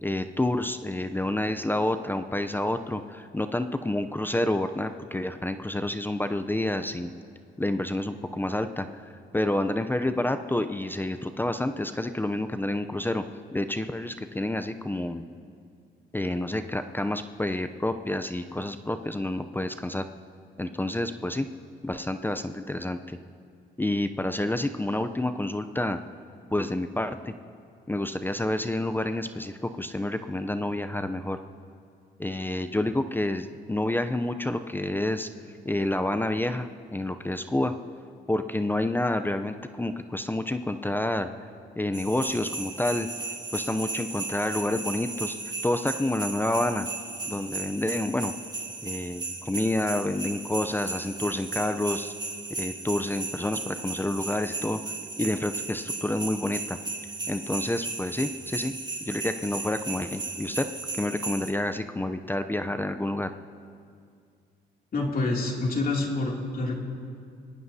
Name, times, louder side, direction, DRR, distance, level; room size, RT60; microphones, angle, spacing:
voice 1, 0.0-7.1 7.6-8.9 9.3-13.2 13.5-15.3 16.1-20.1 20.6-21.5 21.8-23.2 23.8-26.0 26.5-27.3 27.9-31.4 32.2-35.3 35.7-37.7 38.3-41.3 41.8-43.1 43.5-45.4 45.6-46.9 47.2-48.3 48.8-52.1 52.6-54.8 55.2-56.8 57.3-58.8 59.0-60.7 60.9-63.3, left 1 dB, 10° left, 8 dB, 0.5 m, -29 dB
sound 1, 41.9-61.5, right 3 dB, 20° right, 2.0 m, -35 dB
voice 2, 64.9-66.8, left 2 dB, 45° left, -1 dB, 2.7 m, -27 dB
25.5 x 18.5 x 2.8 m, 2.3 s
cardioid pair, 90°, 20 cm